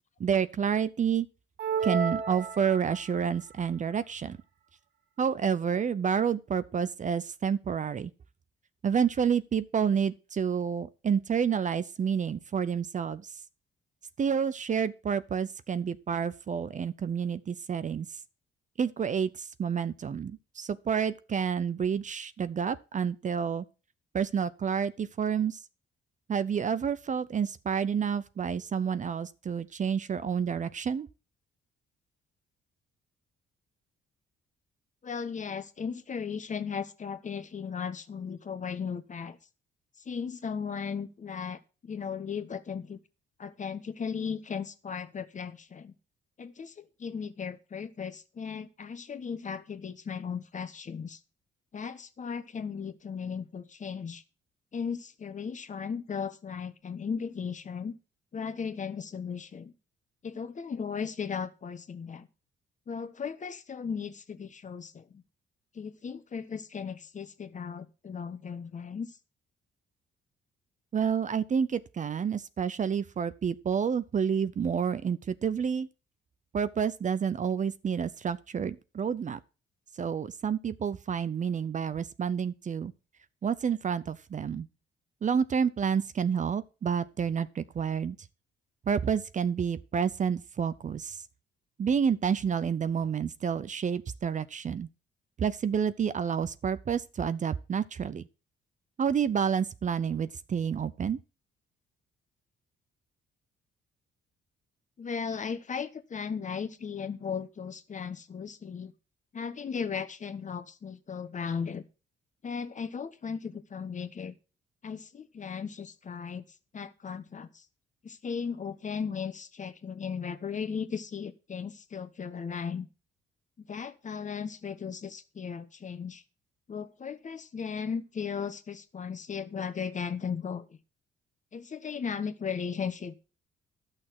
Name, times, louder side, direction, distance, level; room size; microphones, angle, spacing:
voice 1, 0.2-1.3 1.8-4.4 5.2-8.1 8.8-13.2 14.2-18.1 18.8-23.6 24.1-25.6 26.3-31.1 70.9-75.9 76.5-79.4 80.0-82.9 83.4-84.7 85.2-88.2 88.9-91.2 91.8-94.9 95.4-98.3 99.0-101.2, right 7 dB, 40° right, 0.6 m, -29 dB
sound 1, 1.6-3.3, right 5 dB, 70° right, 1.1 m, -32 dB
voice 2, 35.0-39.4 40.0-43.0 43.4-45.9 46.4-51.2 51.7-54.2 54.7-58.0 58.3-59.7 60.2-62.3 62.9-65.2 65.7-69.2 105.0-108.9 109.3-111.8 112.4-114.3 114.8-116.4 116.7-117.6 118.0-122.9 123.7-126.2 126.7-130.8 131.5-133.1, left 6 dB, 40° left, 1.1 m, -36 dB
11.5 x 6.5 x 6.0 m
cardioid pair, 90°, 20 cm